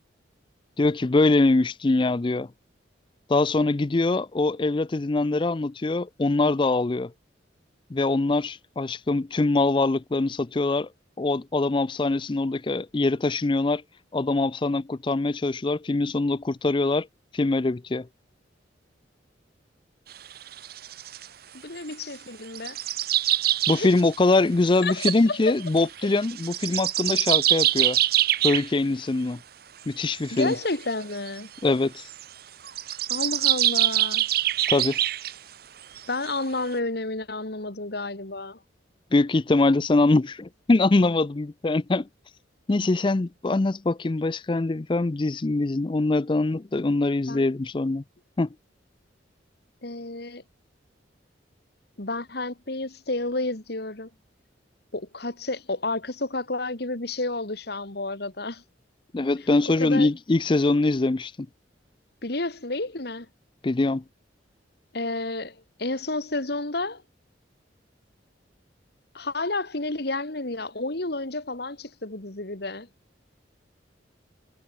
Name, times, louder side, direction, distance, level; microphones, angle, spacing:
voice 1, 0.8-2.5 3.3-7.1 7.9-10.9 11.2-13.8 14.1-17.1 17.3-18.1 23.7-28.0 28.4-29.4 29.9-30.5 31.6-32.1 34.7-35.0 39.1-42.1 42.7-48.0 48.4-48.5 59.1-61.5 63.6-64.0, left 2 dB, 25° left, 0.4 m, -23 dB
sound 1, 20.1-21.3 21.8-21.9 22.5-24.2 24.8-28.7 30.2-31.3 32.0-32.2 32.6-35.3 36.0-36.1 36.2-36.4, right 13 dB, 55° right, 0.9 m, -25 dB
voice 2, 21.6-22.8 23.7-23.9 24.8-25.6 30.3-31.5 33.1-34.3 36.1-38.6 47.3-47.5 49.8-50.4 52.0-54.1 54.9-58.6 59.6-60.1 62.2-63.3 64.9-67.0 69.1-72.9, left 2 dB, 60° left, 2.2 m, -31 dB
head